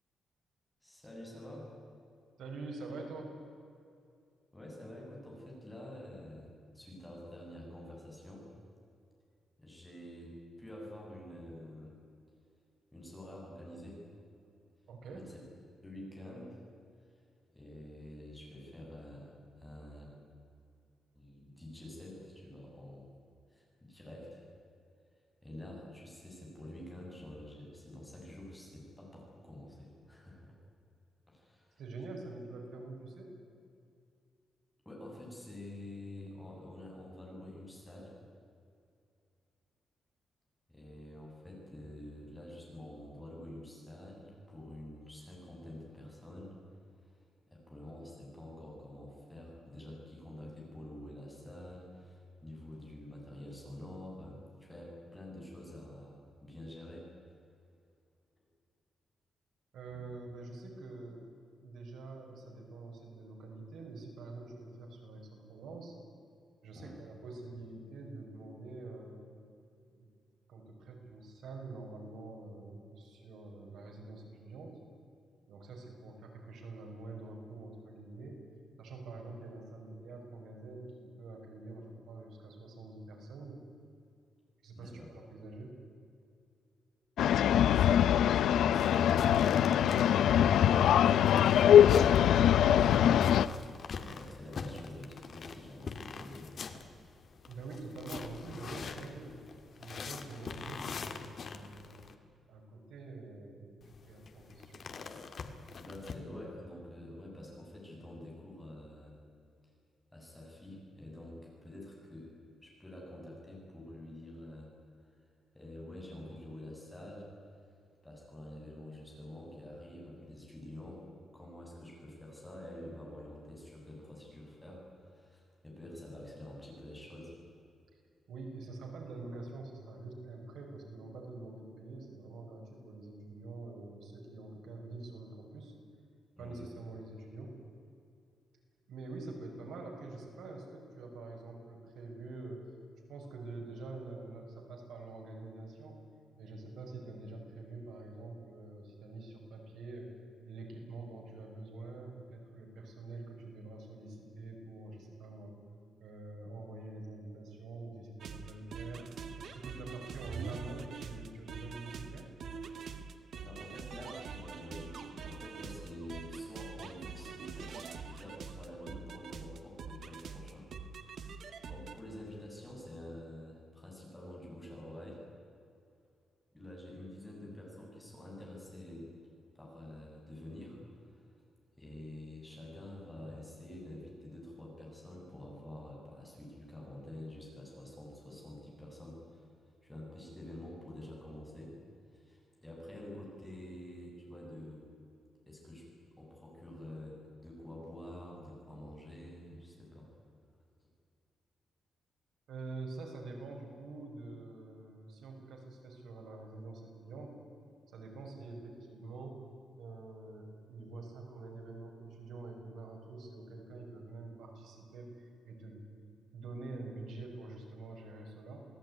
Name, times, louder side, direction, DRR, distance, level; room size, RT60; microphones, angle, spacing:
voice 1, 0.8-1.7 4.5-8.5 9.6-12.0 12.9-14.0 15.1-15.4 15.8-16.6 17.5-20.2 21.1-23.1 23.5-24.5 25.4-30.5 31.3-31.7 34.8-38.2 40.7-46.6 47.5-57.1 59.9-60.1 66.7-67.0 84.8-85.1 87.3-92.9 94.1-96.5 105.8-109.2 110.1-112.3 112.6-114.7 115.5-117.3 118.0-121.1 121.3-127.3 136.4-136.7 163.4-170.7 171.1-175.2 176.5-179.1 179.5-181.2 181.8-189.5 189.8-191.7 192.1-194.9 195.5-195.9 196.2-200.1, left 1 dB, 5° left, -3 dB, 7.8 m, -48 dB
voice 2, 2.4-3.4 14.9-15.3 31.8-33.3 59.7-61.3 61.6-66.0 66.6-69.4 69.9-70.1 70.5-74.8 75.5-78.5 78.8-83.6 84.6-85.7 97.5-99.4 99.8-102.0 102.5-104.8 127.9-128.0 128.3-135.8 136.4-137.5 138.9-142.6 143.1-146.1 146.4-150.1 150.4-155.5 156.0-159.0 159.4-162.3 202.5-207.4 207.9-209.4 209.8-215.8 216.3-218.6, right 3 dB, 85° right, 1 dB, 6.1 m, -46 dB
sound 1, 87.2-93.5, left 10 dB, 80° left, 0.6 m, -23 dB
sound 2, 88.8-102.1 103.8-106.2, left 5 dB, 40° left, 2.0 m, -43 dB
sound 3, 158.2-172.0, right 5 dB, 55° right, 1.7 m, -45 dB
28.0 x 19.0 x 9.7 m, 2.5 s
wide cardioid pair, 180°, 0 cm